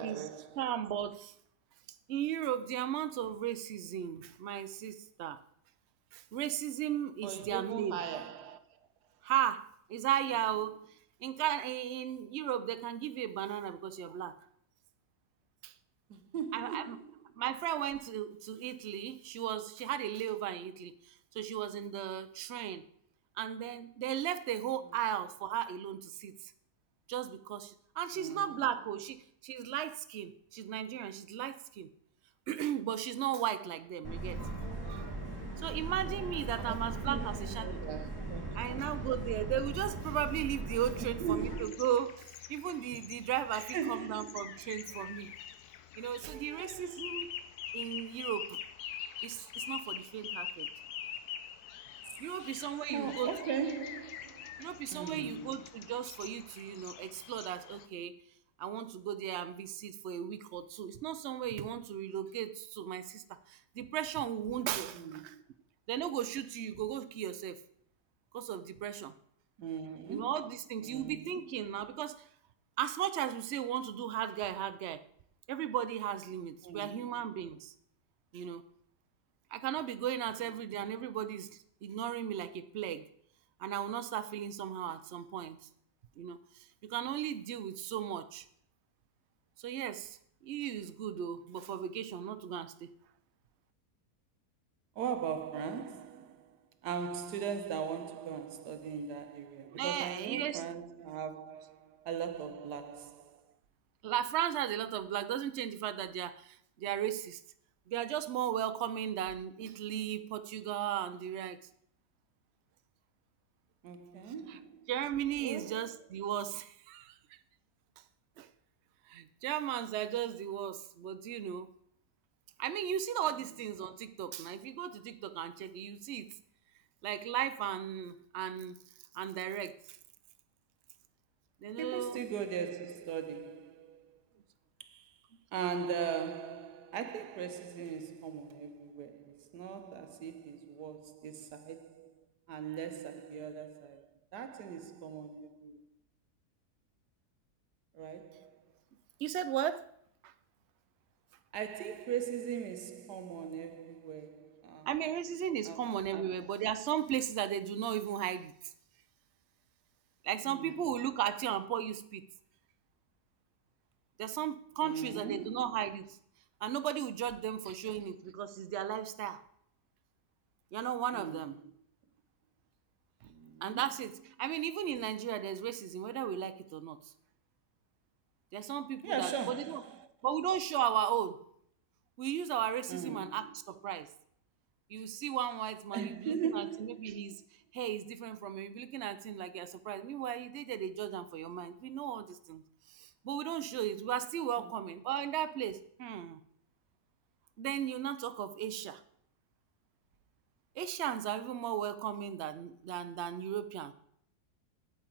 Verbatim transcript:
It's calm, but in Europe, the amount of racism, my sister, racism Or is it's their even name. higher. Ha! Is that yeah? In Ca- in Europe, they can give you a banana because you're black. I, I, my friend went to, to Italy. She was she had a layover in Italy, so she was in the train, and then they left the whole aisle for her alone to sit, just because. She, and she's not black, oh, she she's light skinned. She's Nigerian. She's light skinned, but she's not white like them. You get. So imagine me that I'm as black as a shadow. I now go there. They will just probably leave the old train for me to go. Even the, the driver will come down from train for me. You know, so the racism in Europe is it's not for the faint-hearted. Europe is somewhere you go Oh, to. okay. Europe is somewhere you go to just for you to, you know, explore that. Okay, I want to go there and visit for a week or two. It's not somewhere you want to relocate to, my sister. Depression will wound you. They no go shoot you, you go go kill yourself because of depression. You know, all these things you will be thinking now, because as much as we say we want to do hard guy, hard guy, everybody has limits. We are human beings, you know. I cannot be going out every day and everybody is ignoring me like a plague, and I will not start feeling somehow at some point. You know, you can only deal with so much. So yes, E U is good though, but for vacation, not to go and stay. What about France? And students that want to go and study in that area? Because I Eh, know yes, France have a lot of blacks. La France has a lot of black. Doesn't change the fact that they are they are racist. They are just more welcoming than Italy, Portugal, and the rest. Okay. Germany is Good. just the worst. Germans are just the worst. But you know, I mean, you see all these things on TikTok now. If you go to TikTok and check it, you see it like live and and and direct. They People know. still go there to study. And uh, I think racism is common everywhere. It's not as if it's worse this side and less at the other side. That thing is common everywhere, right? You said what? I think racism is common everywhere. I mean, Um, racism is I've, common everywhere, but I've, there are some places that they do not even hide it. Like some people will look at you and pour you spit. There's some countries that they do not hide it, and nobody will judge them for showing it because it's their lifestyle. You're not one of them, and that's it. I mean, even in Nigeria, there's racism, whether we like it or not. There are some people yeah, that, but they don't, sure. but we don't show our own. We use our racism and act surprised. You see one white man, you be looking at him, maybe his hair is different from you. You be looking at him like you're surprised. Meanwhile, you did they judge him for your mind. We know all these things. But we don't show it. We are still welcoming. But in that place, hmm. Then you now talk of Asia. Asians are even more welcoming than than, than European.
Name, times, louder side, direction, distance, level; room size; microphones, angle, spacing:
voice 1, 0.0-0.6 7.2-8.6 16.1-17.4 28.1-28.7 36.6-36.7 37.0-39.1 41.2-41.8 43.5-44.5 46.3-47.3 52.4-52.5 52.9-54.6 54.9-55.6 64.9-65.4 69.6-70.4 70.8-71.5 76.6-77.1 95.0-96.6 96.8-103.4 113.8-114.9 115.4-115.9 131.8-134.2 134.8-135.1 135.5-142.2 142.5-145.8 147.9-148.6 151.5-154.9 155.6-155.8 156.1-156.4 160.5-160.8 164.8-165.6 167.7-167.8 171.1-171.7 173.2-173.8 179.0-180.1 182.9-183.5 185.9-187.4 194.6-194.7, right 8 dB, 85° right, 1.3 m, -39 dB
voice 2, 0.6-1.3 2.1-5.4 6.1-8.0 9.2-10.8 11.2-14.4 15.6-15.7 16.5-17.0 17.4-22.9 23.4-26.5 27.1-31.9 32.5-35.1 35.6-37.8 38.5-45.3 46.0-47.3 47.7-48.6 49.2-50.7 52.2-53.3 54.6-58.2 58.6-65.3 65.9-67.6 68.3-69.1 70.1-72.3 72.8-75.0 75.5-77.7 78.3-78.6 79.5-83.1 83.6-85.7 86.2-88.5 89.6-90.2 90.4-93.0 99.7-100.6 104.0-107.4 107.9-111.6 114.5-114.6 114.9-117.2 118.4-118.5 119.1-121.7 122.6-126.4 127.0-128.8 129.1-130.0 131.6-132.2 149.2-149.9 150.2-150.3 154.9-158.5 160.2-162.3 164.2-166.2 166.6-169.4 170.7-171.5 173.2-173.3 173.6-177.1 178.5-179.8 180.2-181.5 182.2-184.1 184.9-187.4 187.7-192.6 192.9-196.4 197.6-199.0 200.8-203.9, right 11 dB, 60° right, 0.7 m, -36 dB
Subway metro underground, 34.0-41.5, right 2 dB, 15° right, 3.3 m, -39 dB
sound 1, 41.4-57.9, left 9 dB, 75° left, 1.2 m, -45 dB
8.7 x 8.0 x 4.5 m
omnidirectional pair, 1.7 m